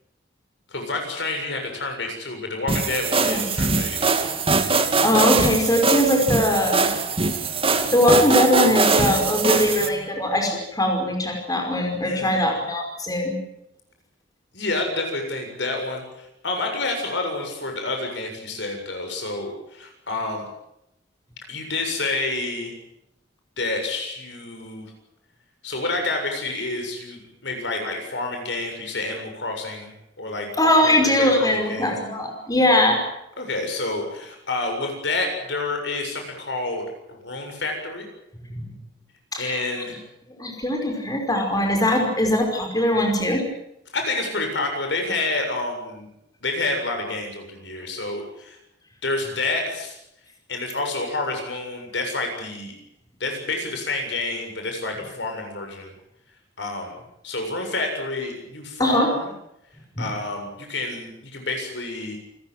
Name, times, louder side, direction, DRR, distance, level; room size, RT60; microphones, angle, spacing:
voice 1, 0.7-4.1 12.0-12.4 14.5-20.5 21.5-22.7 23.6-24.9 25.6-30.5 30.8-31.9 33.4-38.1 39.4-40.0 43.9-46.1 46.4-48.6 49.0-50.0 50.5-52.8 53.2-55.9 56.6-56.9 57.2-59.3 60.0-62.2, left 2 dB, 70° left, 4 dB, 7.3 m, -29 dB
sound 1, 2.7-9.9, right 4 dB, 30° right, 2.3 m, -22 dB
voice 2, 5.0-6.9 7.9-13.4 30.6-33.0 38.6-38.7 39.3-39.6 40.4-43.5 58.8-59.1 60.0-60.1, left 1 dB, 20° left, 2 dB, 5.3 m, -21 dB
29.0 x 15.5 x 9.2 m, 0.82 s
head